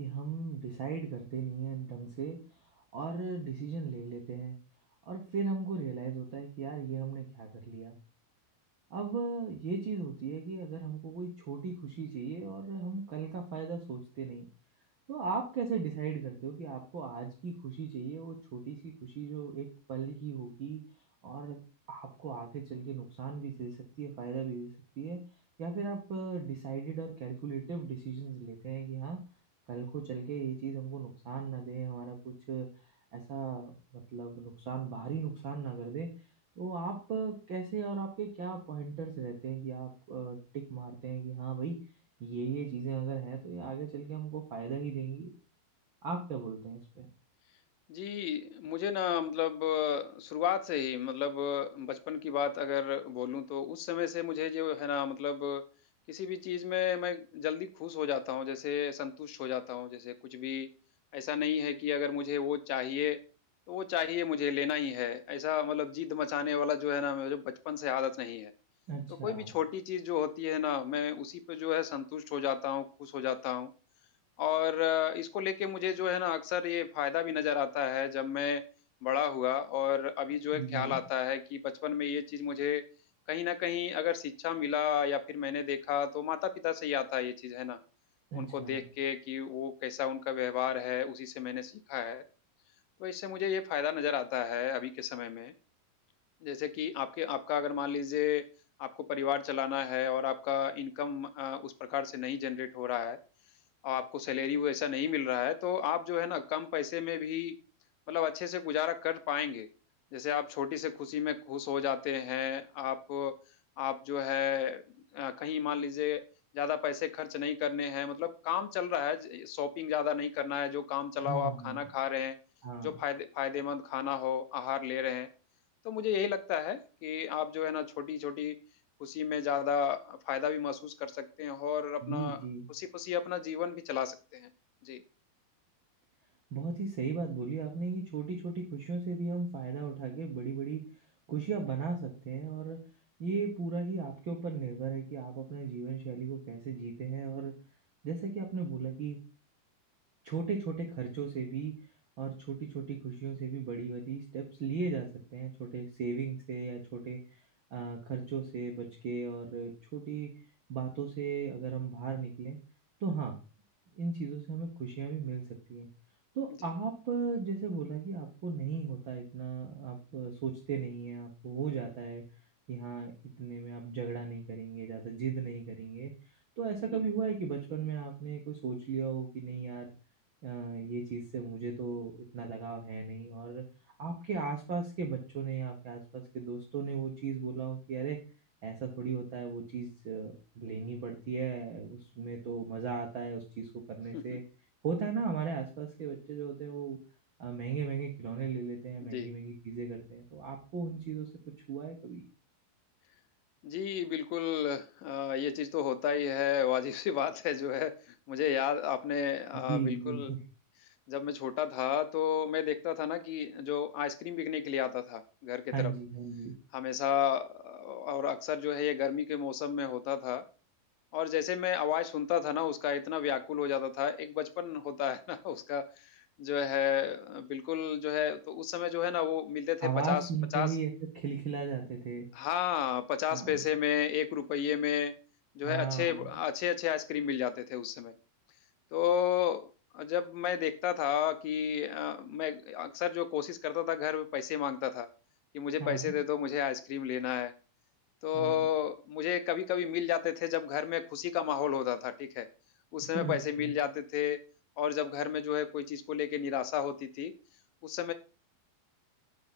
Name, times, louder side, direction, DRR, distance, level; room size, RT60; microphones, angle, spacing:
voice 1, 0.0-2.4 2.9-4.5 5.1-7.9 8.9-14.4 15.1-20.8 21.2-21.6 21.9-25.2 25.6-29.2 29.7-32.7 33.1-36.1 36.6-41.8 42.2-45.3 46.0-47.1 68.9-69.5 80.5-81.0 88.3-88.8 121.3-121.8 122.6-122.9 132.0-132.7 136.5-140.9 141.3-142.8 143.2-147.5 148.0-149.2 150.2-151.8 152.2-157.2 157.7-160.3 160.7-162.6 163.0-163.4 163.9-165.4 165.7-165.9 166.3-172.2 172.7-173.1 173.4-176.1 176.6-179.9 180.4-183.6 184.0-188.2 188.6-194.4 194.8-197.0 197.4-201.3 201.7-202.2 209.7-210.4 215.7-216.5 229.8-232.3 233.3-233.6 235.6-236.4 245.8-246.1 248.3-248.6 253.1-253.7, right 5 dB, 85° right, 2 dB, 1.0 m, -37 dB
voice 2, 47.9-55.6 56.1-60.7 61.1-63.2 63.7-68.5 69.2-73.7 74.4-78.6 79.0-82.8 83.3-87.8 88.4-92.2 93.0-95.5 96.4-98.4 98.8-103.2 103.8-107.5 108.1-109.7 110.1-113.3 113.8-114.8 115.1-116.2 116.5-122.3 122.8-125.3 125.9-128.6 129.0-132.4 132.7-134.5 134.9-135.0 194.1-194.4 199.1-199.3 203.6-207.9 208.3-210.3 211.1-215.9 216.7-220.4 221.1-225.8 226.4-230.7 232.4-235.1 235.6-238.1 238.9-239.7 239.9-245.1 245.5-247.5 248.2-252.5 252.9-254.4 254.8-257.3 257.8-258.1, left 9 dB, 75° left, 11 dB, 2.2 m, -32 dB
11.0 x 5.8 x 4.2 m, 0.35 s
omnidirectional pair, 4.3 m